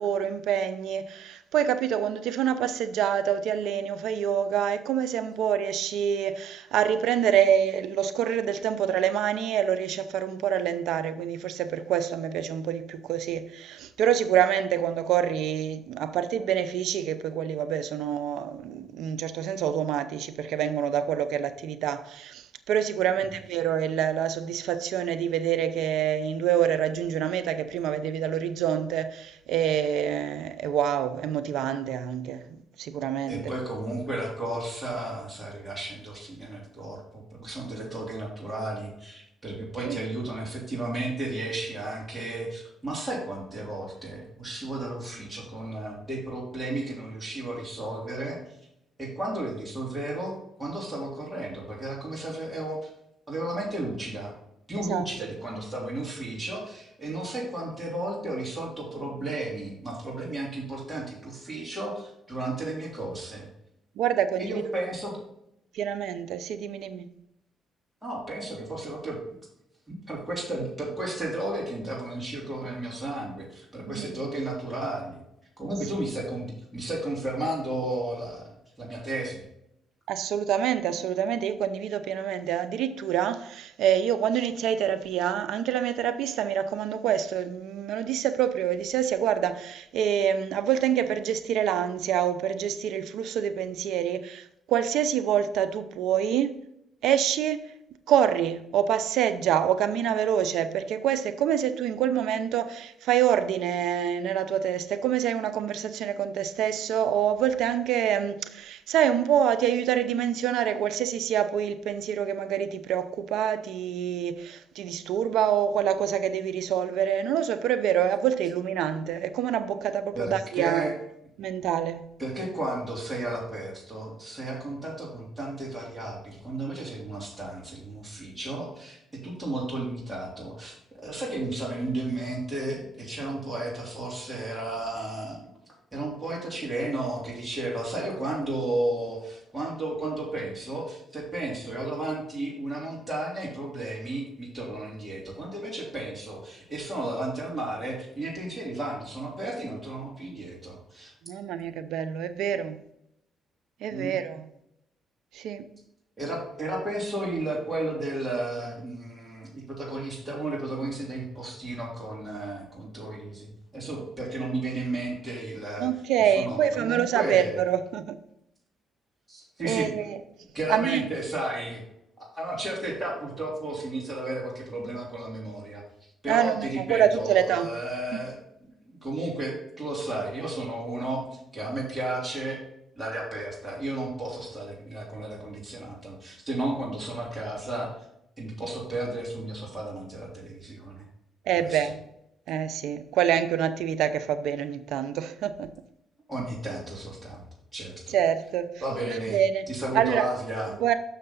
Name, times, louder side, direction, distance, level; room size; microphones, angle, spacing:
voice 1, 0.0-33.5 39.8-40.0 54.8-55.0 64.0-64.5 65.7-67.1 73.9-74.2 80.1-96.6 97.0-97.6 98.1-120.9 121.4-122.0 151.2-152.8 153.8-154.5 155.3-155.7 165.8-168.2 169.6-170.2 170.7-171.0 176.3-177.7 178.1-178.2 191.5-192.0 192.5-195.7 198.1-198.8 199.1-199.7 199.9-200.3 200.8-200.9, right 9 dB, 85° right, 0.6 m, -26 dB
voice 2, 33.3-48.4 49.0-52.9 53.3-54.3 54.7-63.5 64.3-65.2 68.0-69.3 70.1-75.2 75.6-79.4 120.1-120.9 122.2-130.7 131.0-135.5 135.9-151.1 153.9-154.2 156.2-165.9 166.2-167.6 169.3-169.9 170.5-171.8 172.2-175.8 176.2-182.6 183.0-187.9 188.4-191.1 191.5-191.8 196.3-197.4 197.7-198.1 198.8-199.4 199.7-200.8, right 2 dB, 10° right, 3.2 m, -33 dB
6.7 x 6.5 x 3.8 m
cardioid pair, 90°, 0 cm